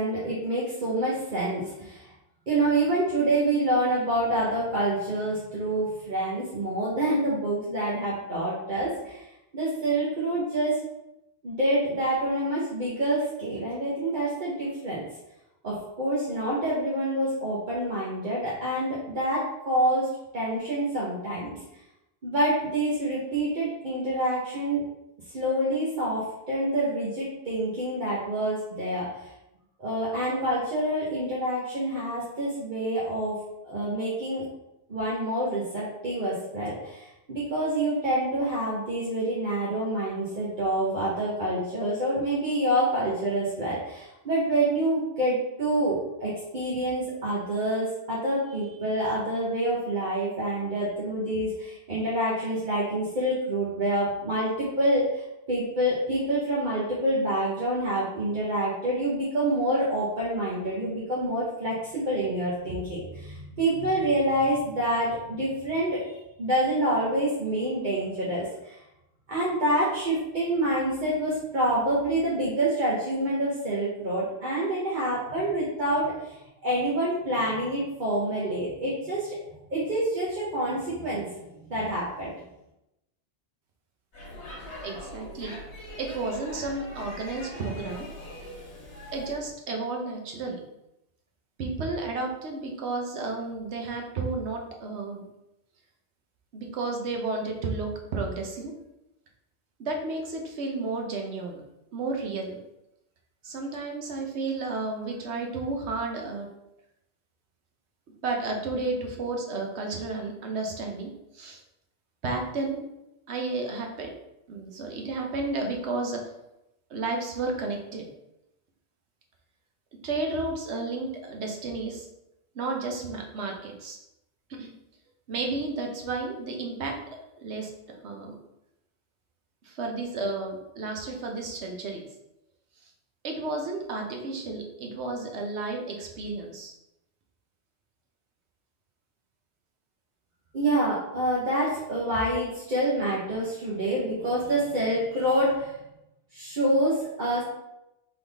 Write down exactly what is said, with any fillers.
and it makes so much sense. You know, even today we learn about other cultures through friends more than the books that have taught us. The Silk Road just did that on a much bigger scale, and I think that's the difference. Of course, not everyone was open minded, and that caused tension sometimes. But this repeated interaction slowly softened the rigid thinking that was there. Uh, and cultural interaction has this way of uh, making one more receptive as well, because you tend to have this very narrow mindset of other cultures or maybe your culture as well. But when you get to experience others, other people, other way of life, and uh, through these interactions like in Silk Road where multiple people people from multiple background have interacted, you become more open minded, you become more flexible in your thinking. People realize that different doesn't always mean dangerous, and that shift in mindset was probably the biggest achievement of Silk Road, and it happened without anyone planning it formally. It just it is just a consequence that happened. Exactly. It wasn't some organized program, it just evolved naturally. People adopted because um, they had to, not uh, because they wanted to look progressive. That makes it feel more genuine, more real. Sometimes I feel uh, we try too hard, uh, but uh, today to force a cultural un- understanding. Back then, I happened. mm, So it happened uh, because uh, lives were connected. Trade routes uh, linked destinies, not just ma- markets. Maybe that's why the impact last uh, for this uh, lasted for these centuries. It wasn't artificial; it was a live experience. Yeah, uh, that's why it still matters today, because the Silk Road shows us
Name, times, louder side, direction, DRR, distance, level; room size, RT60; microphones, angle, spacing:
voice 1, 0.0-2.1 2.5-9.3 9.5-10.8 11.4-15.0 15.6-21.6 22.2-24.8 25.3-29.1 29.8-33.4 33.6-34.5 34.9-66.1 66.4-68.8 69.3-76.3 76.6-79.3 79.7-81.3 81.7-82.3 140.5-145.7 146.3-147.4, right 1 dB, 45° right, -7 dB, 1.1 m, -27 dB
Speech / Shout / Subway metro underground, 84.1-89.4, left 1 dB, 85° left, 1.5 m, -42 dB
voice 2, 84.8-85.5 86.0-88.1 89.1-90.6 91.6-95.2 96.5-98.7 99.8-101.6 101.9-102.6 103.4-106.5 108.2-111.6 112.2-112.8 113.3-114.1 114.5-116.2 116.9-118.1 120.0-122.1 122.5-124.0 124.5-124.7 125.3-127.0 127.4-128.4 129.6-132.0 133.2-136.7, right 3 dB, 80° right, 1 dB, 1.1 m, -32 dB
3.9 x 3.7 x 3.4 m, 0.88 s
omnidirectional pair, 1.1 m